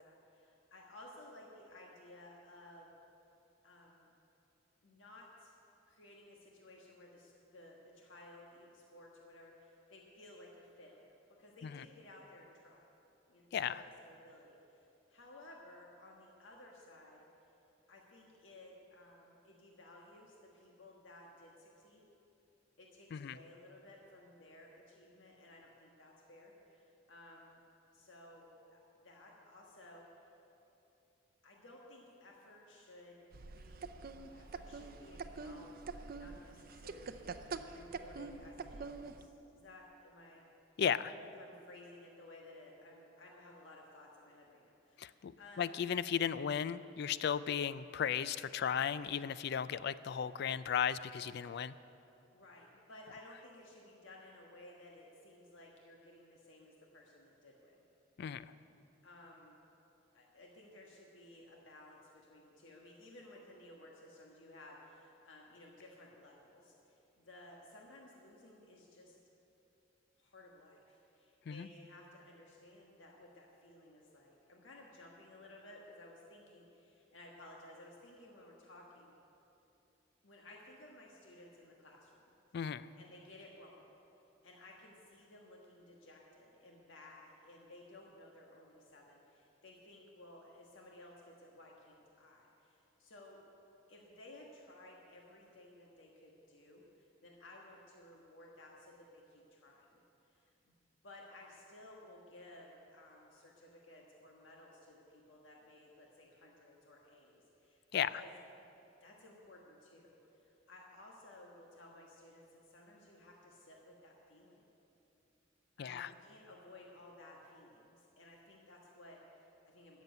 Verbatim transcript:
I also like the idea of um, not creating a situation where this, the, the child in sports or whatever, they feel like a failure because they Mhm. did get out there and try, you know, to the Yeah. best of their ability. However, on the other side, I think it um, it devalues the people that did succeed. It takes Mhm. away a little bit from their achievement, and I don't think that's fair. Um, so uh, that also, I don't think effort should be, I think effort should be acknowledged, not necessarily rewarded as an end use. Is that, am I, I Yeah. don't know if I'm phrasing it the way that it, I'm, I have a lot of thoughts in my head L right now. Um, like, even if you didn't win, you're still being praised for trying, even if you don't get, like, the whole grand prize because you didn't win? right, but I don't think it should be done in a way that it seems like you're getting the same as the person that did win. Mhm. Um, I, I think there should be a balance between the two. I mean, even within the award systems, you have, um, you know, different levels. The sometimes losing is just part of life, and Mhm. you have to understand that what that feeling is like. I'm kind of jumping a little bit because I was thinking, and I apologize. I was thinking when we're talking, when I think of my students in the classroom Mhm. and they get it wrong, and I can see them looking dejected and bad, and they don't know they're only seven. They think, well, if somebody else gets it, why can't I? So if they had tried everything that they could do, then I want to reward that so that they keep trying. But I still will give um, certificates or medals to the people that made, let's say, hundreds or A's, Yeah. because that's important too. I also will tell my students that sometimes you have to sit with that feeling. Um, Yeah. you can't avoid all bad feelings. And I think that's what I think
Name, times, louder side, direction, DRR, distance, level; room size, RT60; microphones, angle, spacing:
voice 1, 0.0-2.9 3.6-4.1 4.8-5.5 5.9-12.8 13.3-17.2 17.9-22.0 22.8-27.6 27.9-30.3 31.4-33.9 34.3-40.5 41.0-45.9 52.3-57.8 59.0-59.6 60.1-69.2 70.2-79.1 80.2-82.3 83.0-83.9 84.4-93.4 93.9-100.0 100.3-100.7 101.0-107.8 108.1-108.3 109.0-114.7 115.8-120.0, left 1 dB, 80° left, -1 dB, 1.5 m, -57 dB
voice 2, 13.5-13.8 23.1-23.4 40.8-41.1 45.0-45.3 45.6-51.7 58.2-58.5 71.5-71.7 82.5-82.9 107.9-108.2 115.8-116.1, left 8 dB, 60° left, 15 dB, 0.3 m, -35 dB
sound 1, 33.3-39.3, right 4 dB, 50° right, 0.6 m, -46 dB
13.5 x 7.3 x 9.4 m, 2.9 s
head